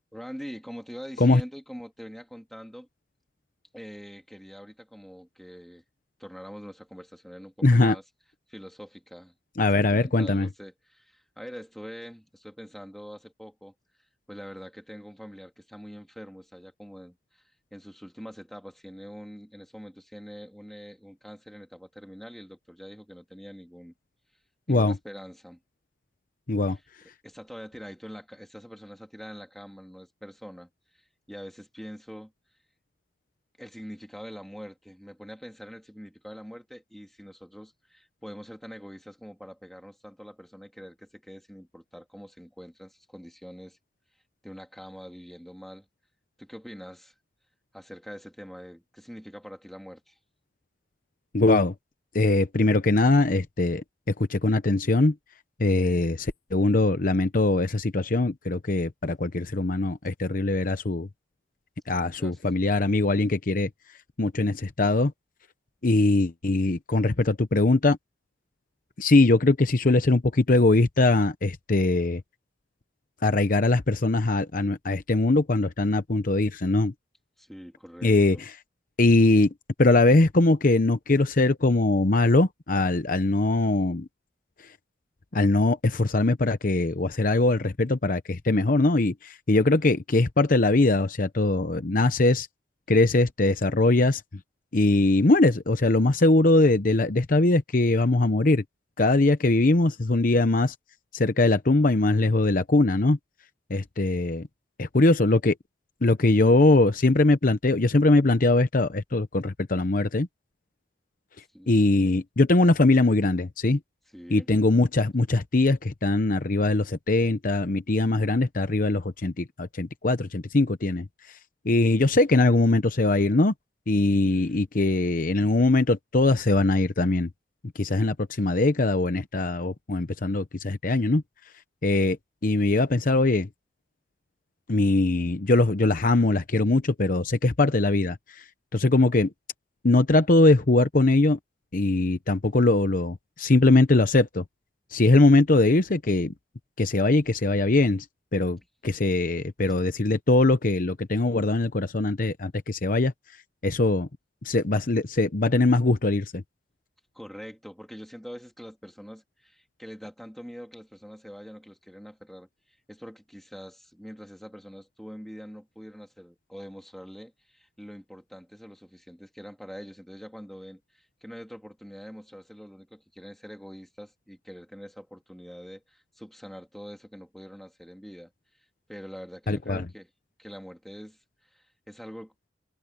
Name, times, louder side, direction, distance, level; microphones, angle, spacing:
voice 1, 0.1-2.9 3.7-5.8 6.2-8.0 8.5-13.7 14.3-23.9 24.7-25.6 26.7-26.8 27.2-32.3 33.6-43.8 44.4-45.9 46.4-47.1 47.7-50.2 62.0-62.4 77.4-78.4 111.5-112.1 114.1-114.5 124.2-124.7 157.1-178.3 178.9-180.1 180.4-181.2 181.5-182.3, equal, ahead, 3.5 m, -44 dB
voice 2, 7.6-7.9 9.6-10.5 24.7-24.9 26.5-26.8 51.3-51.7 52.1-55.1 55.6-61.1 61.9-63.7 64.2-65.1 65.8-68.0 69.0-72.2 73.2-76.9 78.0-78.5 79.0-79.5 79.8-84.1 85.3-92.5 92.9-94.2 94.7-98.6 99.0-100.7 101.1-103.2 103.7-104.5 104.8-105.5 106.0-110.3 111.7-113.8 114.3-121.4 121.6-123.5 123.9-127.3 127.7-131.2 131.8-132.2 132.4-133.5 134.7-138.4 138.7-139.3 139.8-141.4 141.7-144.4 144.9-146.3 146.8-148.1 148.3-148.6 148.8-153.1 153.6-154.1 154.4-156.4 179.5-179.8, left 2 dB, 50° left, 0.8 m, -21 dB
head